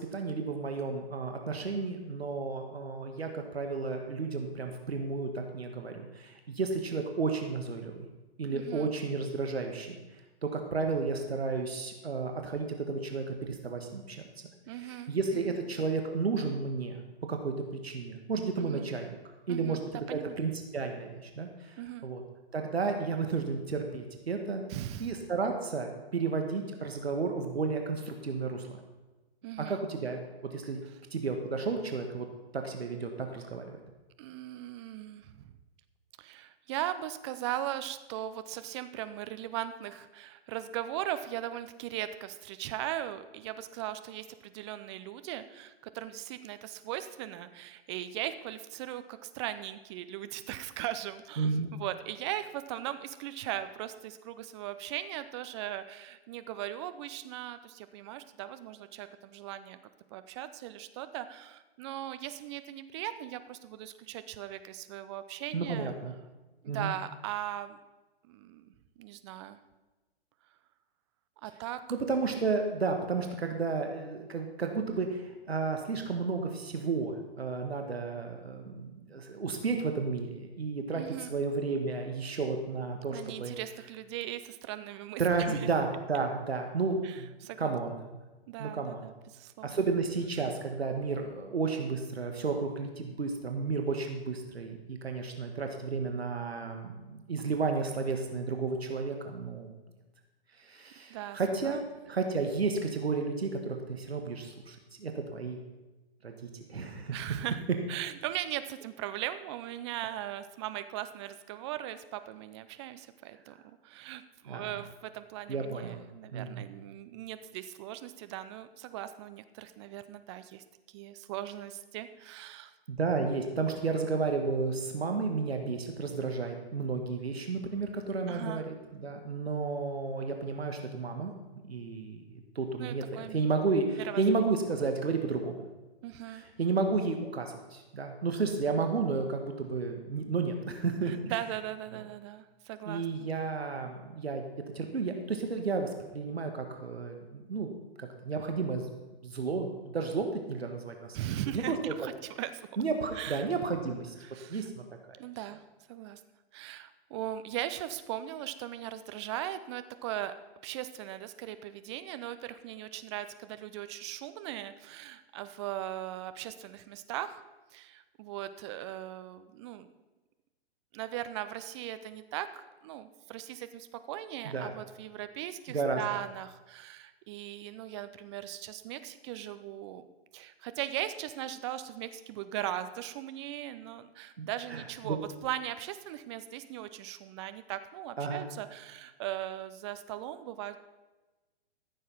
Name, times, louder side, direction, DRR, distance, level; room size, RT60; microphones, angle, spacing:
voice 1, 0.0-8.1 8.4-10.0 10.4-14.2 14.8-17.0 17.3-22.2 22.5-24.6 25.0-28.8 29.6-30.2 30.5-30.8 31.1-32.3 32.5-33.8 51.4-51.7 65.5-66.1 66.7-66.9 71.9-83.5 85.2-87.3 87.6-87.9 88.6-89.1 89.6-99.7 100.6-105.6 106.2-107.1 114.5-114.7 115.5-116.0 116.3-116.7 122.9-131.3 131.7-135.7 136.3-141.4 142.8-144.4 144.7-147.7 148.0-148.9 149.2-151.2 151.5-151.9 152.8-154.1 154.5-154.8 174.4-174.7 175.7-176.0 184.4-185.2 188.2-188.5, right 4 dB, 75° right, 4 dB, 1.6 m, -32 dB
voice 2, 8.5-8.9 14.7-15.6 18.6-18.9 19.5-19.8 20.1-20.4 21.8-22.1 24.7-25.1 29.4-29.8 34.2-35.5 36.2-59.8 60.1-65.9 66.6-67.8 68.3-68.7 69.0-69.6 71.4-71.8 80.9-81.3 83.1-85.7 87.0-87.8 88.5-89.8 101.1-101.4 101.6-101.8 107.1-107.6 107.9-122.7 128.3-128.6 132.8-133.4 134.0-134.2 136.0-136.4 141.0-143.3 151.1-152.1 152.4-152.7 153.1-153.5 154.2-154.7 155.2-155.6 155.9-156.2 156.5-160.3 160.6-167.4 167.7-169.9 170.9-180.0 180.3-190.8, right 13 dB, 25° right, 11 dB, 0.6 m, -39 dB
14.5 x 7.2 x 5.6 m, 1.1 s
figure-of-eight pair, 125°, 31 cm